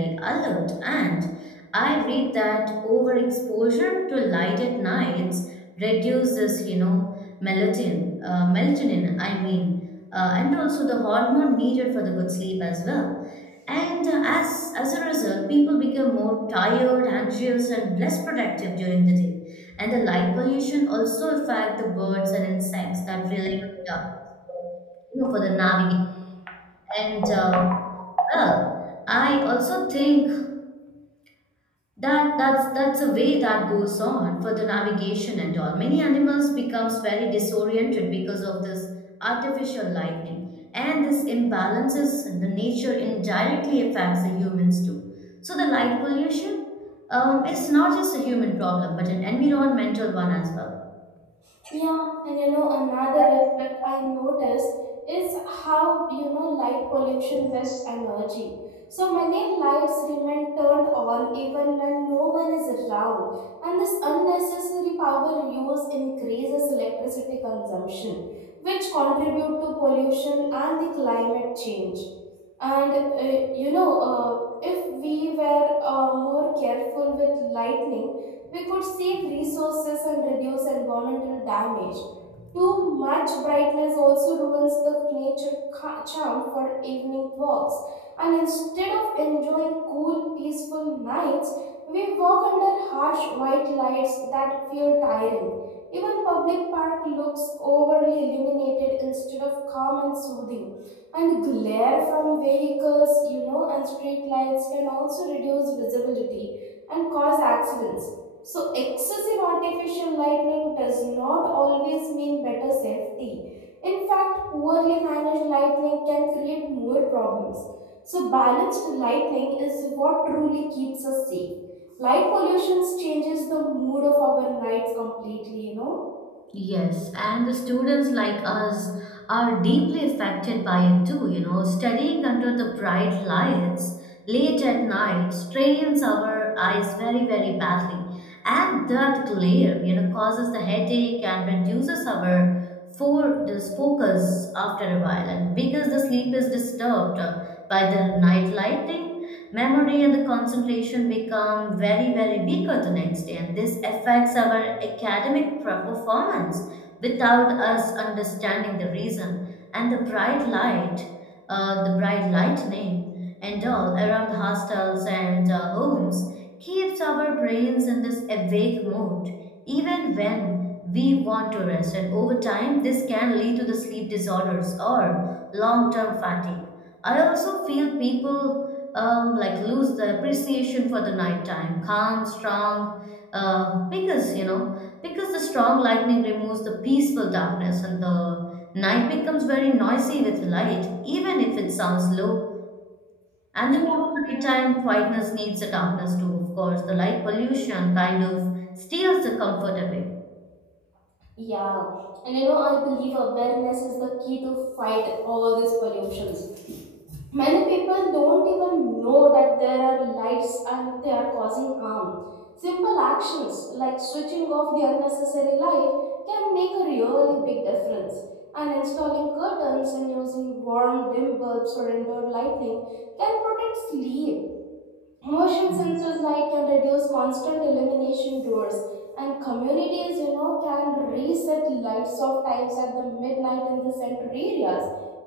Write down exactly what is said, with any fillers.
alert, and I read that overexposure to light at nights reduces, you know, melatonin, uh, melatonin, I mean, uh, and also the hormone needed for the good sleep as well. And uh, as as a result, people become more tired, anxious, and less productive during the day. And the light pollution also affect the birds and insects that rely on dark, you know, for the navigation. And uh, well, I also think that that's that's a way that goes on for the navigation and all. Many animals becomes very disoriented because of this artificial lightning, and this imbalances in the nature indirectly affects the humans too. So the light pollution um, is not just a human problem but an environmental one as well. Yeah, and you know, another aspect I noticed is how you know light pollution wastes energy. So many lights remain turned on even when no one is around, and this unnecessary power use increases electricity consumption, which contribute to pollution and the climate change. And uh, you know, uh, if we were uh, more careful with lightning, we could save resources and reduce environmental damage. Too much brightness also ruins the nature ca- charm for evening walks. And instead of enjoying cool, peaceful nights, we walk under harsh white lights that feel tiring. Even public park looks overly illuminated instead of calm and soothing. And glare from vehicles, you know, and street lights can also reduce visibility and cause accidents. So, excessive artificial lighting does not always mean better safety. In fact, poorly managed lighting can create more problems. So, balanced lighting is what truly keeps us safe. Light pollution changes the mood of our nights completely, you know. Yes, and the students like us are deeply affected by it too. You know, studying under the bright lights late at night strains our eyes very, very badly. And that glare, you know, causes the headache and reduces our for this focus after a while. And because the sleep is disturbed uh, by the night lighting, memory and the concentration become very, very weaker the next day, and this affects our academic per- performance without us understanding the reason. And the bright light, uh, the bright lightning and all around hostels and uh, homes keeps our brains in this awake mode even when we want to rest, and over time this can lead to the sleep disorders or long-term fatigue. I also feel people um, like lose the appreciation for the nighttime, calm, strong, uh, because you know, because the strong lightning removes the peaceful darkness, and the night becomes very noisy with light, even if it sounds low. And the Yeah. nighttime quietness needs the darkness too. Of course, the light pollution kind of steals the comfort away. Yeah, and you know, I believe awareness is the key to fight all these pollutions. Many people don't even know that there are lights and they are causing harm. Simple actions like switching off the unnecessary light can make a really big difference. And installing curtains and using warm dim bulbs or indoor lighting can protect sleep. Motion sensors light can reduce constant illumination doors, and communities, you know, can reset light off times at the midnight in the center areas.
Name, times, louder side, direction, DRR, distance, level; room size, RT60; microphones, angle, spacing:
voice 1, 0.0-7.1 7.4-9.8 10.1-23.6 23.9-24.0 24.5-24.7 25.1-25.9 26.9-27.8 28.3-28.7 29.1-30.5 32.0-38.9 39.2-40.4 40.7-45.0 45.4-46.6 47.1-50.8 51.6-51.8 53.2-53.3 53.8-53.9 57.3-57.5 126.5-142.5 143.0-159.4 159.7-161.0 161.5-166.3 166.6-169.3 169.7-176.6 177.0-178.7 178.9-183.0 183.3-188.5 188.7-192.4 193.5-198.5 198.9-200.1 225.7-225.8, equal, 5° left, -2 dB, 0.5 m, -23 dB
voice 2, 51.7-53.4 53.8-54.6 55.0-58.5 58.9-63.2 63.6-68.2 68.6-72.0 72.6-78.1 78.5-82.0 82.5-91.4 91.9-95.5 95.9-100.6 101.1-106.5 106.9-108.0 108.4-113.4 113.8-117.5 118.1-121.4 122.0-126.0 193.7-194.0 201.4-201.9 202.2-206.8 207.3-212.1 212.6-215.9 216.3-218.1 218.5-222.8 223.2-224.4 225.2-228.8 229.2-234.8, right 1 dB, 80° right, -9 dB, 1.1 m, -23 dB
3.4 x 3.1 x 2.4 m, 1.4 s
cardioid pair, 95°, 30 cm